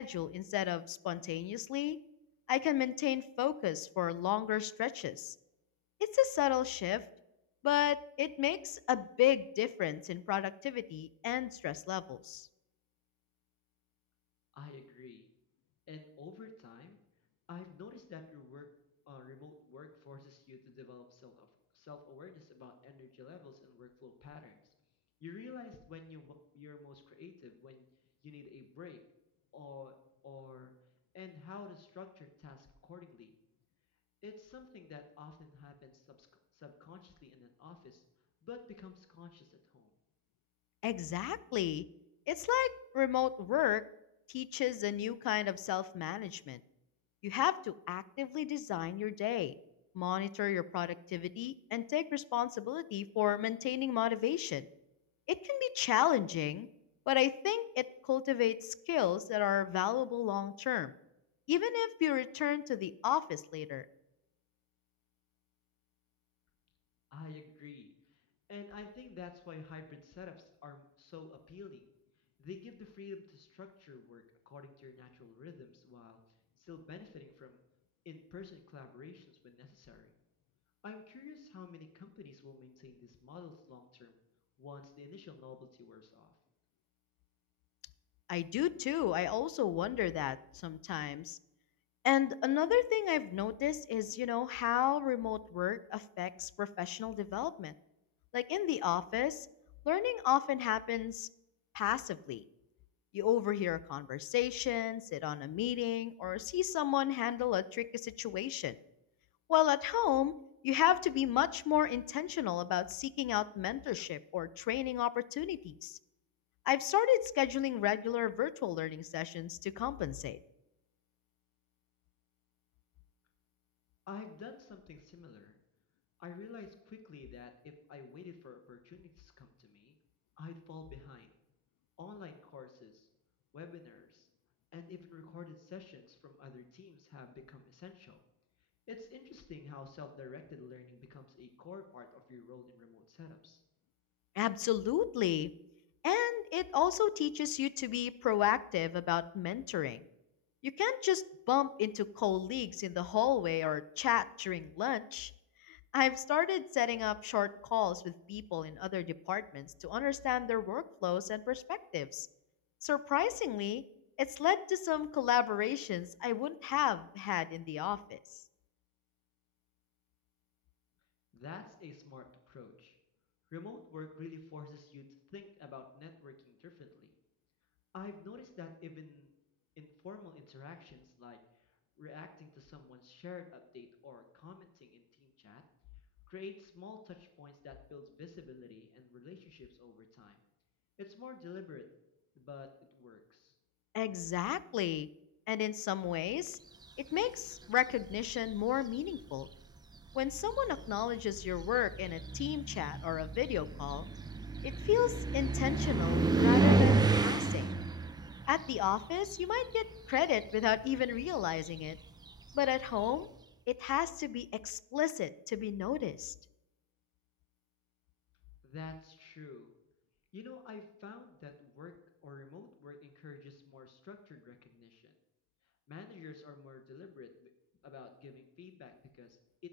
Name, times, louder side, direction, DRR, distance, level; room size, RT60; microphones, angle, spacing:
voice 1, 0.0-2.0 2.5-5.3 6.0-7.1 7.6-12.5 40.8-41.9 42.3-43.9 44.3-46.6 47.2-49.6 49.9-54.7 55.3-56.7 57.1-60.9 61.5-63.8 88.3-91.4 92.0-97.7 98.3-99.5 99.9-101.3 101.7-102.4 103.1-108.8 109.5-110.4 110.6-116.0 116.7-120.4 144.4-145.5 146.0-150.0 150.6-155.3 155.7-162.3 162.8-163.8 164.2-168.2 193.9-195.1 195.5-196.6 197.1-199.5 200.1-204.1 204.6-207.7 208.5-212.0 212.5-213.3 213.7-216.3, left 13 dB, 55° left, 18 dB, 0.5 m, -33 dB
voice 2, 14.5-15.3 15.9-17.0 17.5-18.7 19.1-21.5 21.7-24.7 25.2-27.9 28.2-29.0 29.5-30.0 30.2-30.7 31.1-33.3 34.2-36.3 36.5-38.0 38.4-39.9 67.1-68.2 68.5-71.9 72.4-76.2 76.6-77.6 78.0-80.1 80.8-84.2 84.6-86.3 124.1-125.5 126.2-129.9 130.4-131.3 132.0-133.1 133.5-134.3 134.7-138.2 138.9-143.6 171.3-173.0 173.5-175.1 175.3-177.1 177.9-179.3 179.8-185.6 186.3-190.4 191.0-191.8 192.3-193.6 218.6-219.7 220.3-221.9 222.2-225.1 225.6-227.5 227.8-229.7, left 6 dB, 35° left, 6 dB, 1.0 m, -51 dB
sound 1, 198.0-198.5 199.5-199.6 200.2-210.1 210.4-213.0, right 3 dB, 10° right, 0.4 m, -31 dB
15.0 x 12.0 x 2.6 m, 0.89 s
cardioid pair, 120°, 42 cm